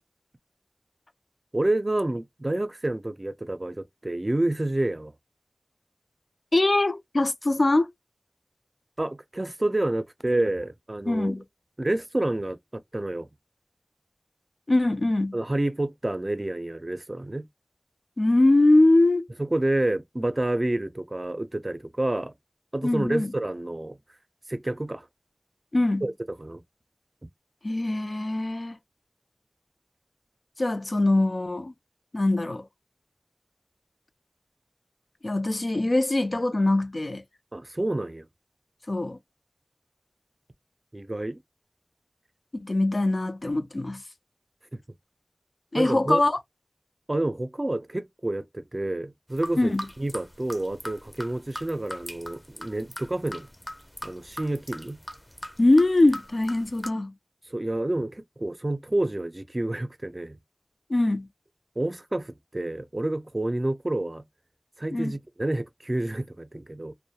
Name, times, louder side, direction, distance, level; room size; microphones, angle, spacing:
voice 1, 1.5-5.1 9.0-11.3 11.8-13.3 15.3-17.5 19.4-22.3 22.7-24.0 24.5-25.1 26.0-26.1 26.4-26.6 37.5-38.3 40.9-41.4 44.7-44.8 45.7-46.2 47.1-53.5 54.0-55.0 57.5-60.4 61.8-64.2 64.8-66.9, right 1 dB, 45° right, 0.4 m, -29 dB
voice 2, 6.5-7.9 11.1-11.4 14.7-15.4 18.2-19.2 22.8-23.3 25.7-26.1 27.6-28.8 30.6-31.7 32.1-32.7 35.2-37.2 38.9-39.2 42.6-44.0 45.7-46.4 49.6-49.9 55.6-57.1 60.9-61.3 64.9-65.2, left 2 dB, 75° left, 0.4 m, -22 dB
sound 1, 49.3-56.9, equal, 20° left, 0.5 m, -40 dB
2.2 x 2.1 x 2.7 m
wide cardioid pair, 45°, 0 cm